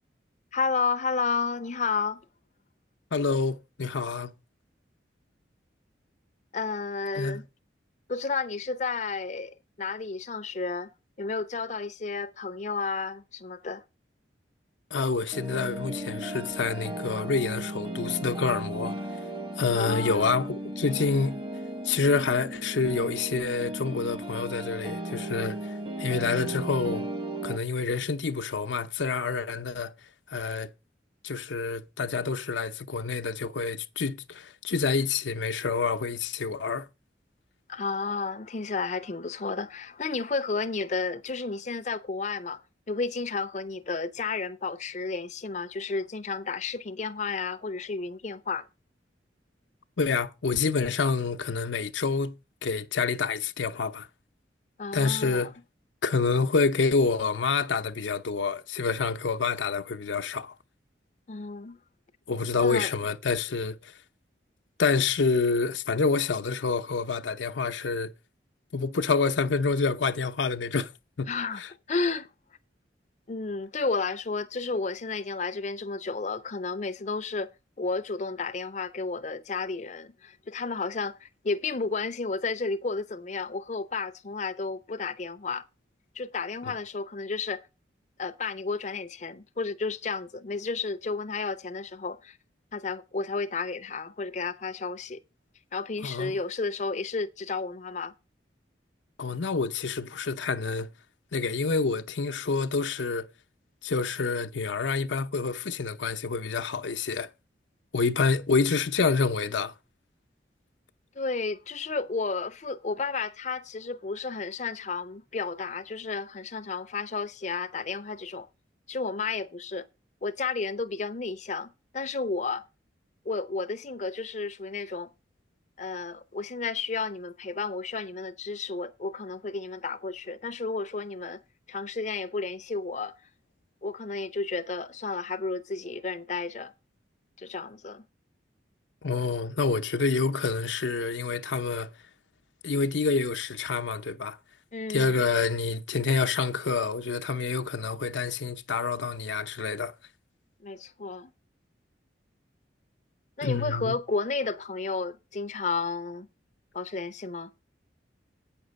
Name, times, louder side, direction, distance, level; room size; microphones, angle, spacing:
voice 1, 0.5-2.2 6.5-7.4 8.1-10.9 11.2-13.8 19.8-20.3 37.7-42.6 42.9-48.7 54.8-55.5 61.3-61.8 62.6-62.9 71.3-71.6 71.9-72.3 73.3-77.5 77.8-85.6 86.1-87.7 88.2-92.4 92.7-95.2 95.7-98.1 111.1-118.5 118.9-119.9 120.2-122.6 123.3-125.1 125.8-131.4 131.7-133.1 133.8-136.7 137.4-138.0 144.7-145.2 150.6-151.3 153.4-156.3 156.7-157.5, left 4 dB, 40° left, 0.5 m, -32 dB
voice 2, 3.1-4.3 7.2-7.4 14.9-19.0 19.6-21.4 21.8-27.1 27.4-29.9 30.3-30.7 31.2-36.9 50.0-52.4 52.6-54.1 54.9-55.5 56.0-60.5 62.3-63.9 64.8-68.1 68.7-70.9 71.2-71.3 71.6-71.7 96.0-96.4 99.2-100.9 101.3-103.3 103.8-107.3 107.9-109.7 139.0-141.9 142.6-144.4 144.9-149.9 153.4-154.0, left 4 dB, 85° left, 0.7 m, -27 dB
sound 1, 15.3-27.6, right 1 dB, 25° right, 0.9 m, -35 dB
8.7 x 6.2 x 6.3 m
head